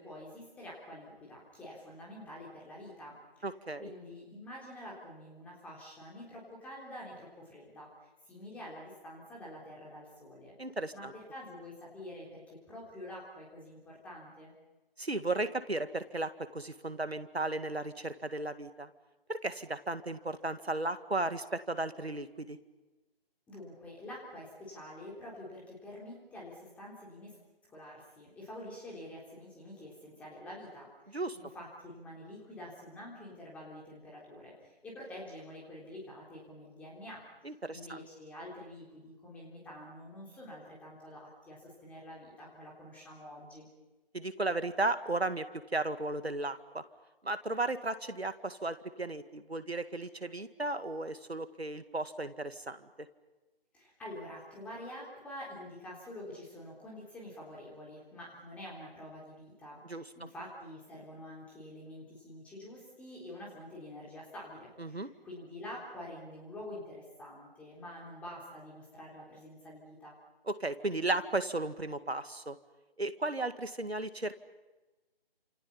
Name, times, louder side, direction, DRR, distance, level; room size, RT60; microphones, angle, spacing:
voice 1, 0.0-3.5 3.8-10.5 10.9-14.5 23.5-27.4 27.6-43.7 53.7-70.1, left 1 dB, 5° left, -4 dB, 3.7 m, -47 dB
voice 2, 3.4-3.9 10.6-11.1 15.0-18.9 19.3-22.6 31.1-31.4 37.4-38.0 44.1-45.5 45.7-46.8 47.2-52.8 59.8-60.0 64.8-65.1 70.5-72.6 73.0-74.3, right 2 dB, 85° right, 11 dB, 2.1 m, -35 dB
29.0 x 27.5 x 5.7 m, 1.1 s
figure-of-eight pair, 155°, 31 cm